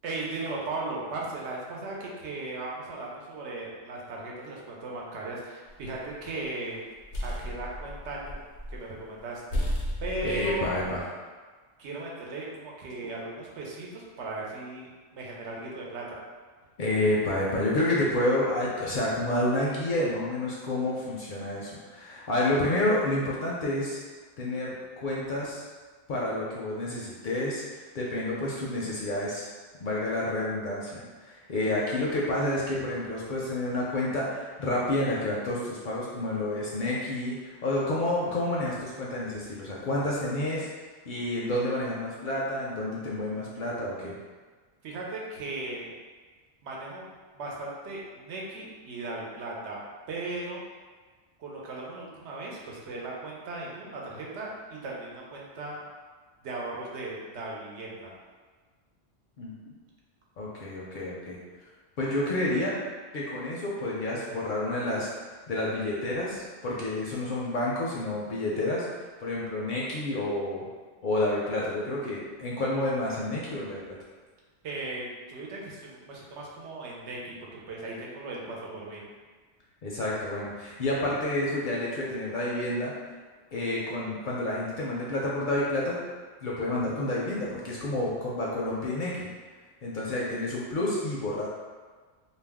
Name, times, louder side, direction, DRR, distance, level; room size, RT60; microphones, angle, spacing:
voice 1, 0.0-6.8 7.2-8.4 8.7-9.6 10.0-10.6 11.8-16.2 44.8-45.9 46.6-47.1 47.3-49.8 50.1-50.6 51.4-55.8 56.4-58.1 74.6-79.1, right 2 dB, 80° right, -3 dB, 0.9 m, -37 dB
sound 1, 5.7-6.3 6.8-8.9 9.2-9.3 9.5-11.0, equal, 90° left, 0.9 m, -34 dB
voice 2, 10.2-11.1 16.8-24.0 24.4-25.6 26.1-29.5 29.8-40.7 41.1-44.1 59.4-59.6 60.4-61.4 62.0-62.8 63.1-65.1 65.5-68.9 69.2-70.7 71.0-74.0 79.8-82.9 83.5-86.0 86.4-89.3 89.8-91.5, left 1 dB, 60° left, -5 dB, 0.6 m, -29 dB
2.5 x 2.1 x 3.4 m, 1.4 s
omnidirectional pair, 1.1 m